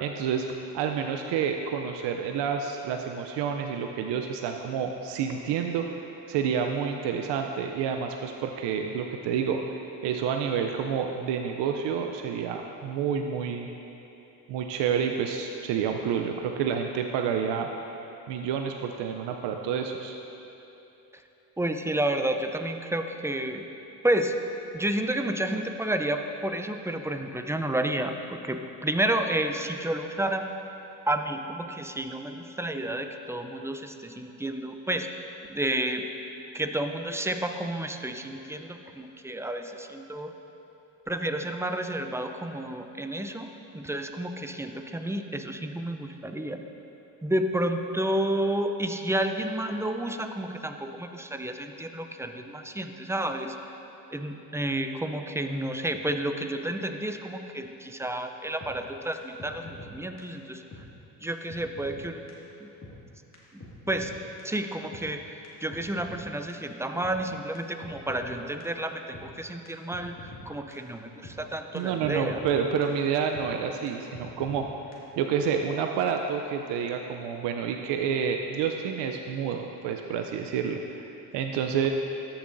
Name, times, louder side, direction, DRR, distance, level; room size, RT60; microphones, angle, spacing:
voice 1, 0.0-0.5 0.7-9.6 10.0-13.7 14.5-17.7 18.3-20.1 71.7-74.6 75.2-80.8 81.3-81.9, right 7 dB, 70° right, 4 dB, 0.6 m, -29 dB
voice 2, 21.6-23.6 24.0-24.3 24.7-30.5 31.1-35.2 35.5-36.1 36.5-40.3 41.1-43.5 43.7-46.6 47.2-53.8 54.1-60.6 61.2-62.2 62.6-62.7 63.5-64.1 64.4-65.3 65.6-72.4, right 1 dB, 5° right, 6 dB, 0.5 m, -30 dB
sound 1, 58.6-58.7 59.1-59.2 59.4-59.9 60.2-60.3 60.7-60.8 61.2-61.3 61.5-62.0 62.3-62.4 62.8-62.9 63.3-63.4 63.6-64.1 64.4-64.5 64.9-65.0 65.4-66.2 66.5-66.6 67.0-67.1 67.6-67.7 67.8-68.3 68.6-68.7 69.1-69.2 69.7-69.8 69.9-70.4 70.7-70.8 71.2-71.4 71.8-71.9 72.0-72.5 72.8-72.9 73.3-73.5 73.9-74.0 74.1-74.6 74.9-75.0, left 3 dB, 35° left, 2.0 m, -44 dB
13.5 x 7.0 x 2.6 m, 3.0 s
supercardioid pair, 65°, 44 cm